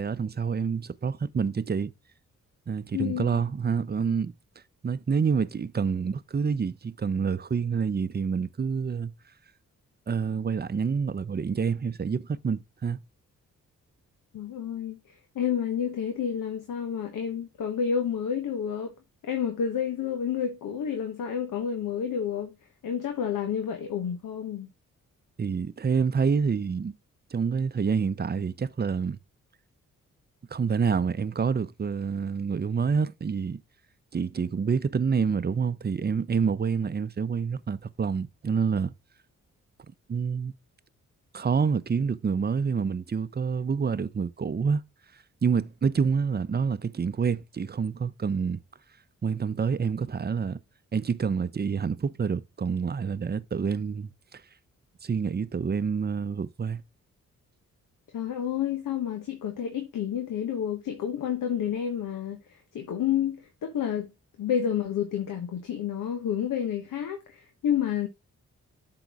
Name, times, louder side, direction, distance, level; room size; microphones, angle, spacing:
voice 1, 0.0-1.9 2.7-4.3 4.8-9.1 10.1-13.0 25.4-26.9 27.3-29.2 30.5-33.6 34.1-38.9 40.1-40.5 41.3-44.8 45.4-48.6 49.2-50.6 50.9-54.4 55.0-56.8, right 6 dB, 30° right, 0.6 m, -27 dB
voice 2, 2.9-3.4 14.3-18.9 19.2-22.5 22.8-24.7 58.1-64.1 64.4-68.1, left 8 dB, 75° left, 1.1 m, -30 dB
8.1 x 3.9 x 4.7 m
supercardioid pair, 45°, 33 cm